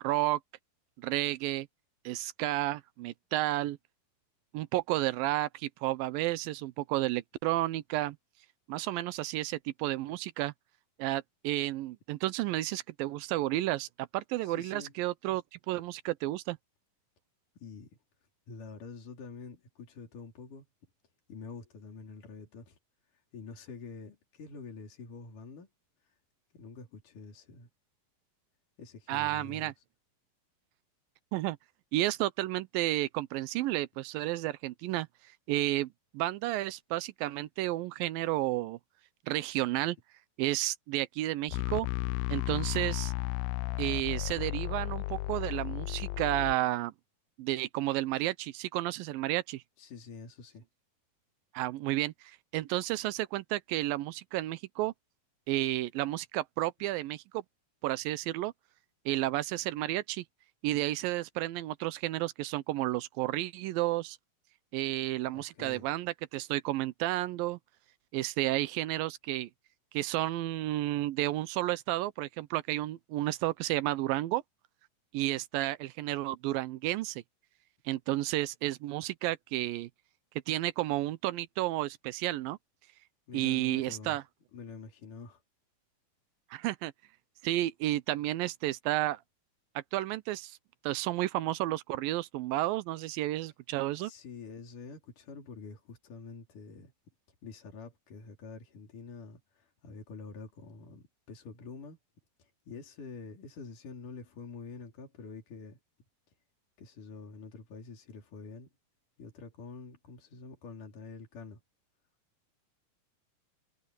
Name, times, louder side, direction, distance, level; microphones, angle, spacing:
voice 1, 0.0-0.4 1.0-1.7 2.1-3.8 4.5-8.2 8.7-10.5 11.0-16.6 29.1-29.7 31.3-31.6 31.9-35.1 35.5-38.8 39.3-40.0 40.4-41.9 42.3-43.1 43.8-46.9 47.4-49.6 51.5-54.9 55.5-57.4 57.8-58.5 59.1-60.2 60.6-64.2 64.7-67.6 68.1-69.5 69.9-74.4 75.1-77.2 77.9-79.9 80.5-82.6 83.3-84.2 86.5-86.9 87.4-89.2 89.8-90.6 90.8-94.1, right 16 dB, 80° right, 2.5 m, -32 dB
voice 2, 14.4-14.9 17.6-17.9 18.5-20.7 21.3-22.8 23.3-25.7 26.5-27.7 28.8-29.7 49.8-50.7 65.3-65.9 83.3-84.2 84.5-85.4 93.9-96.9 97.4-102.0 102.4-105.8 106.8-108.7 109.2-111.6, left 4 dB, 60° left, 5.2 m, -47 dB
sound 1, 41.5-46.5, left 18 dB, 85° left, 2.3 m, -34 dB
omnidirectional pair, 4.1 m